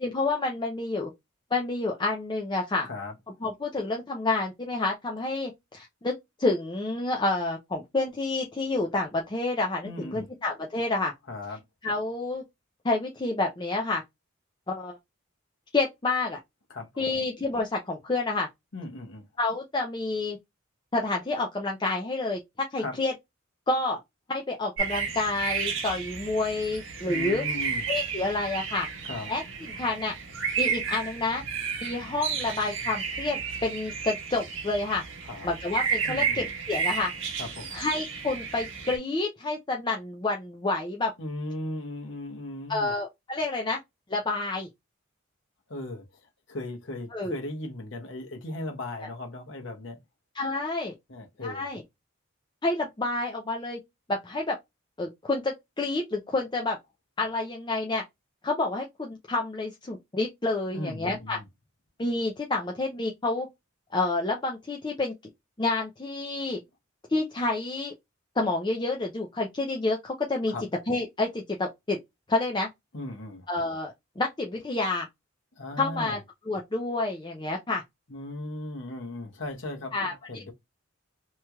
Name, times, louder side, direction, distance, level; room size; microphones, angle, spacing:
voice 1, 0.0-1.1 1.5-2.9 3.4-6.1 6.4-11.1 11.8-12.4 12.8-14.0 14.7-15.0 15.7-16.4 17.0-18.5 19.4-20.4 20.9-22.4 22.7-23.1 23.7-24.0 24.3-27.4 27.9-28.9 29.3-29.4 29.8-30.1 30.6-31.4 31.8-35.0 35.4-37.1 37.7-41.1 42.7-43.8 44.1-44.7 47.1-47.3 50.4-50.9 51.4-51.8 52.6-53.8 54.1-54.6 55.0-56.8 57.2-58.0 58.4-61.4 62.0-63.5 63.9-65.1 65.6-66.6 67.1-67.9 68.4-70.5 70.9-72.0 72.3-72.7 73.5-75.1 75.8-76.2 76.5-77.8 79.9-80.5, left 2 dB, 20° left, 0.5 m, -29 dB
voice 2, 9.8-10.3 11.3-11.6 16.7-17.2 18.7-19.2 22.8-23.0 27.1-27.9 29.1-29.3 35.2-35.5 36.0-36.5 37.4-37.8 41.2-42.9 45.7-46.2 46.5-50.0 51.1-51.6 60.7-61.5 70.5-70.7 72.9-73.5 75.6-76.2 78.1-80.5, left 1 dB, 65° left, 0.9 m, -37 dB
sound 1, 24.8-39.0, right 6 dB, 70° right, 0.9 m, -32 dB
3.1 x 2.9 x 2.2 m
head